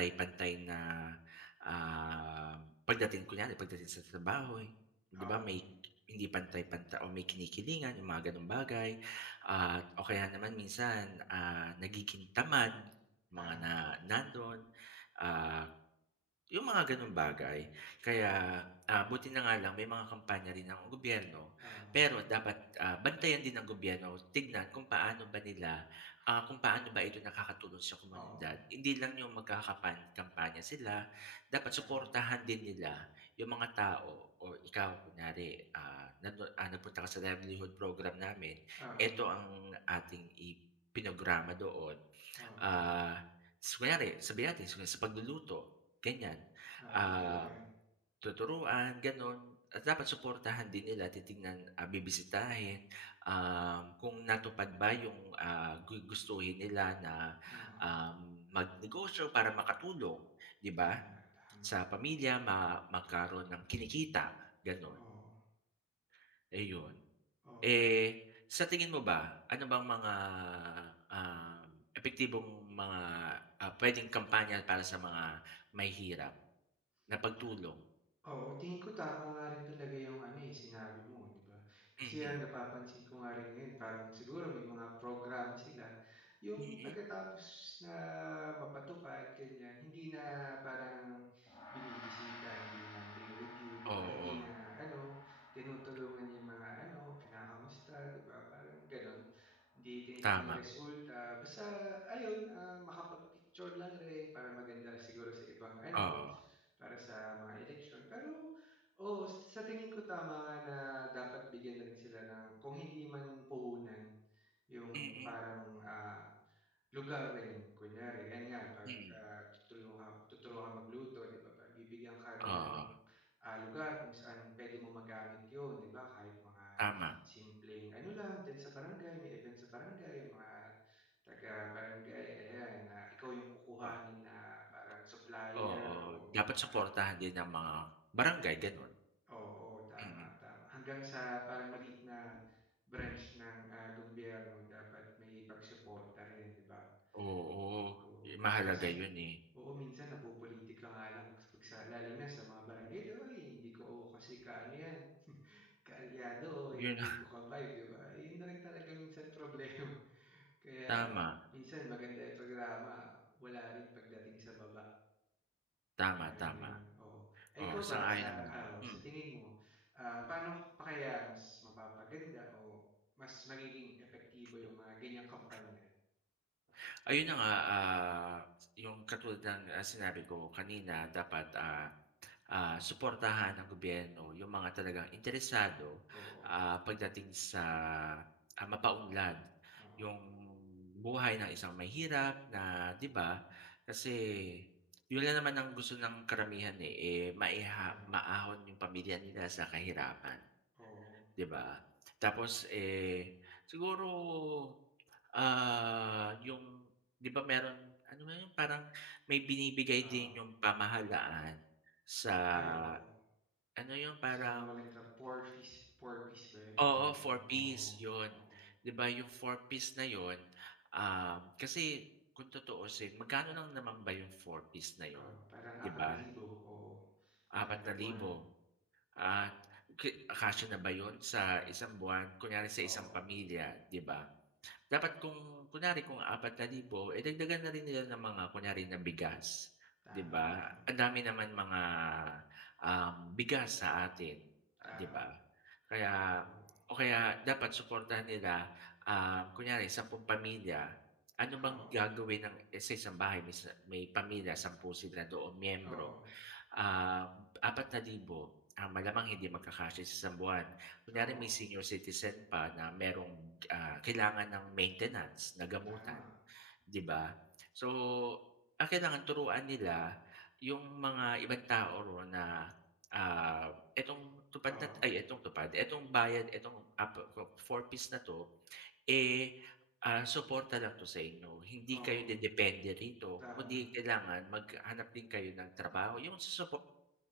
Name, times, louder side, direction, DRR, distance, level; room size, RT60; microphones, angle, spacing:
voice 1, 0.0-4.7 5.1-5.6 6.1-12.9 13.3-15.7 16.5-40.5 40.9-43.2 43.6-45.7 46.0-47.5 48.2-61.0 61.6-65.0 66.5-67.0 67.6-76.3 77.1-77.8 82.0-82.4 86.6-87.0 93.8-94.5 100.2-100.6 105.9-106.4 114.9-115.3 118.9-119.2 122.4-122.9 126.8-127.2 133.8-133.9 135.5-138.9 140.0-140.3 147.1-149.4 156.7-157.3 160.9-161.3 166.0-166.8 167.4-169.0 174.6-174.7 176.7-178.5 178.8-181.9 182.2-188.2 188.6-194.6 195.1-200.4 201.4-201.8 202.2-204.7 205.3-206.9 207.2-211.6 212.1-213.0 213.8-214.8 216.8-222.0 222.4-225.3 225.8-226.2 227.5-228.4 229.2-234.3 234.6-244.4 244.9-245.4 245.6-246.5 246.9-250.9 251.4-258.5 258.8-266.2 266.5-268.4 268.8-272.7 273.1-278.4 278.7-279.7 280.0-286.8, right 5 dB, 50° right, 8 dB, 0.9 m, -39 dB
voice 2, 5.1-5.6 13.3-13.7 21.6-22.0 28.1-28.6 31.7-32.0 38.8-39.1 42.3-42.7 46.8-47.6 57.5-57.9 60.8-61.7 64.9-65.4 67.4-67.8 78.2-103.2 103.5-106.2 106.8-116.6 116.9-119.4 119.7-120.2 120.4-126.8 127.2-136.3 136.6-136.8 139.3-147.4 148.0-148.9 149.5-161.1 161.5-164.8 166.2-167.2 167.5-172.8 173.2-173.9 174.3-175.8 186.1-186.5 189.8-190.2 197.8-198.1 200.8-201.2 210.0-210.3 212.5-213.1 214.3-216.9 217.4-218.0 218.3-218.6 225.1-227.4 227.7-228.3 232.8-233.2 240.0-240.8 244.8-245.2 246.4-246.5 251.6-251.9 255.8-256.3 261.1-261.5 265.9-266.2 274.6-275.0 281.9-282.3 283.4-283.8, equal, 10° right, -7 dB, 4.9 m, -50 dB
Gong, 91.5-101.0, left 2 dB, 25° left, 2.2 m, -56 dB
23.5 x 21.5 x 2.3 m, 0.80 s
head